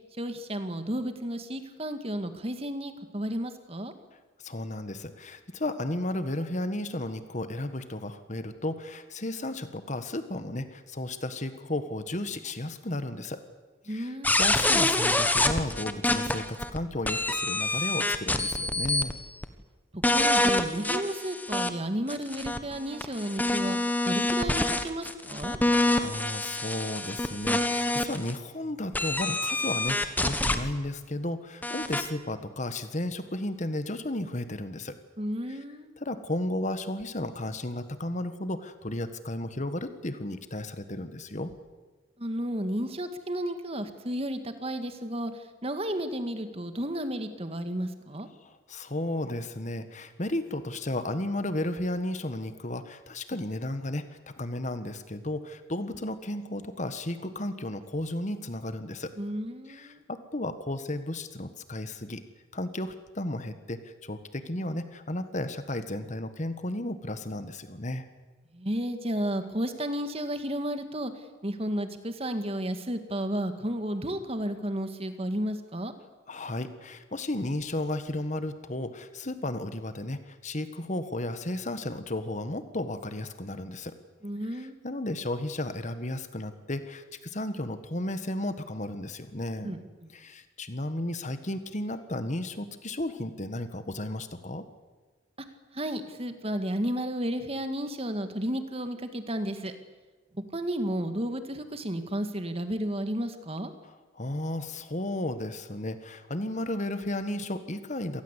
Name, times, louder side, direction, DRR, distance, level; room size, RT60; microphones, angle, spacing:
voice 1, 0.2-3.9 13.9-14.4 19.9-23.8 24.1-25.6 35.2-35.9 42.2-48.3 59.2-60.0 68.5-71.1 71.4-75.9 84.2-84.8 89.6-90.1 95.7-99.7 100.5-103.7, equal, 30° right, 9 dB, 1.9 m, -32 dB
voice 2, 4.4-13.4 13.8-19.1 26.0-35.0 35.5-35.6 36.0-41.5 48.4-59.1 59.7-62.2 62.5-68.0 76.3-83.9 84.5-89.7 90.1-94.6 103.8-108.2, left 1 dB, 40° left, 10 dB, 1.6 m, -34 dB
sound 1, 14.2-16.8 17.1-19.1 19.4-19.5 20.0-21.7 22.1-28.3 28.9-30.6 31.6-32.1, left 2 dB, 10° left, 1.3 m, -26 dB
26.5 x 19.0 x 8.3 m, 1.3 s
head